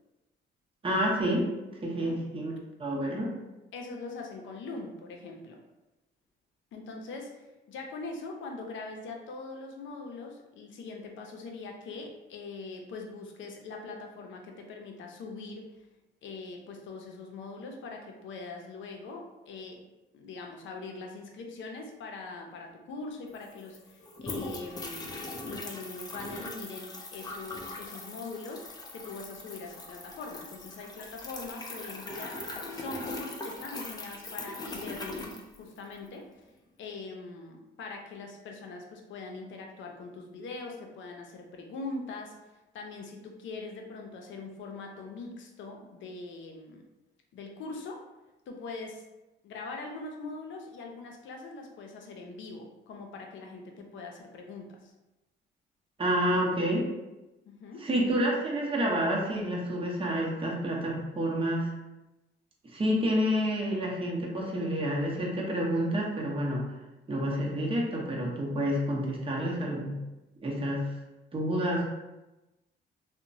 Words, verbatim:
Ah, sí, sí, sí, sí, me ha tocado verlo. Esos los hacen con Loom, por ejemplo. Entonces, ya con eso, cuando grabes ya todos los módulos, el siguiente paso sería que eh, pues busques la plataforma que te permita subir eh, pues todos esos módulos para que puedas luego, eh, digamos, abrir las inscripciones para, para tu curso y para que los, em, los alumnos vayan y miren esos, esos módulos que tú vas a subir a esa plataforma. Entonces hay plataformas que hoy en día son, están diseñadas para e-learning justamente, em, para que las personas pues puedan interactuar con tus videos, te puedan hacer preguntas. También si tú quieres de pronto hacer un formato mixto de, del curso, tú puedes grabar algunos módulos y algunas clases las puedes hacer en vivo, como para que la gente te pueda hacer preguntas. Ah, ok. Ujú. Si tú las tienes grabadas y las subes a estas plataformas, sí tiene la gente posibilidad de hacerte preguntas, pero bueno, no va a ser directo, pero tú puedes contestarles al- esas dudas.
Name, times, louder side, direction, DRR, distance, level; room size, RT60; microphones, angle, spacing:
voice 1, 0.8-1.5 1.8-2.5 2.8-3.3 56.0-56.8 57.8-61.7 62.7-66.6 67.1-70.0 70.4-70.9 71.3-71.8, equal, 25° right, -2 dB, 0.7 m, -29 dB
voice 2, 1.9-2.2 3.7-5.6 6.7-15.9 16.2-19.8 20.1-36.5 36.8-46.8 47.3-48.0 48.5-49.0 49.4-54.9 57.5-57.9, left 3 dB, 70° left, 2 dB, 0.5 m, -42 dB
sound 1, 23.0-23.1 23.3-36.1, left 2 dB, 20° left, 0.4 m, -40 dB
2.8 x 2.1 x 2.6 m, 1.0 s
cardioid pair, 90°, 20 cm